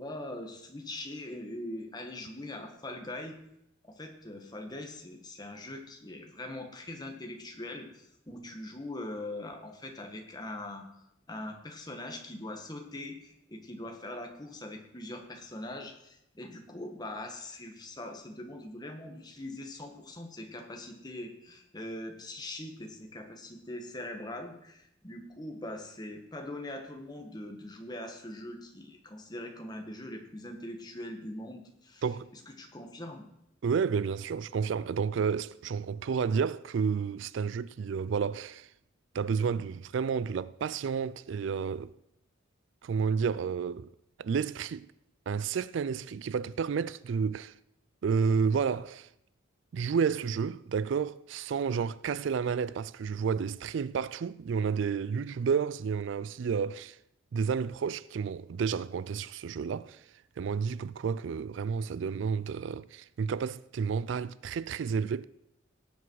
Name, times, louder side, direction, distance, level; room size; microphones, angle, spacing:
voice 1, 0.0-3.4 3.8-10.9 11.3-32.0 32.5-33.3, left 1 dB, 20° left, 1.6 m, -42 dB
voice 2, 33.6-38.7 39.1-41.9 42.8-43.9 44.2-44.9 45.3-47.5 48.0-49.1 49.7-57.0 57.3-60.1 60.4-65.2, right 6 dB, 65° right, 0.3 m, -31 dB
18.0 x 8.3 x 4.7 m
head